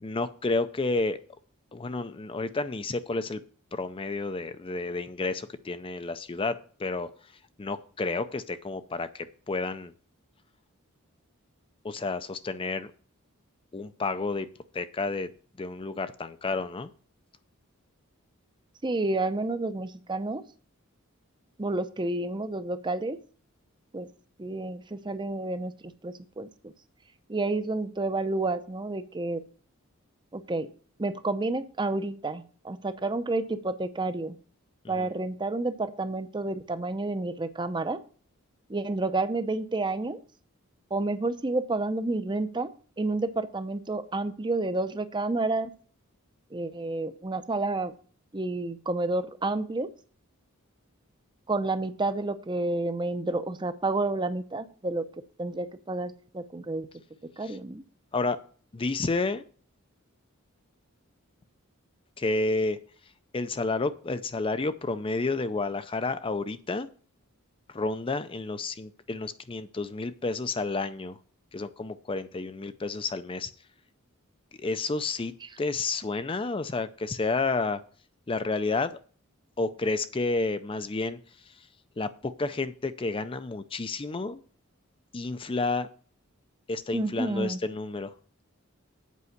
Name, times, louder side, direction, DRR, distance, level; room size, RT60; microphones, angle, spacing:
voice 1, 0.0-1.2 1.7-3.4 3.7-7.1 7.6-9.9 11.8-12.9 13.7-14.5 14.7-15.3 15.6-16.9 34.8-35.1 57.4-57.6 58.1-58.4 58.7-59.4 62.2-62.8 63.3-66.9 67.7-71.2 71.5-73.5 74.6-75.3 75.6-77.8 78.3-79.0 79.6-81.2 82.0-84.4 85.1-85.9 86.7-88.1, left 3 dB, 25° left, 12 dB, 0.4 m, -30 dB
voice 2, 18.8-20.4 21.6-23.2 23.9-24.1 24.4-25.7 26.0-26.7 27.3-29.4 30.3-30.7 31.0-34.4 34.9-38.0 38.7-40.2 40.9-42.7 43.0-45.7 46.5-47.9 48.3-49.9 51.5-55.1 55.4-56.9 57.4-57.8 86.9-87.6, right 2 dB, 20° right, 11 dB, 0.6 m, -30 dB
8.3 x 5.4 x 7.8 m, 0.43 s
head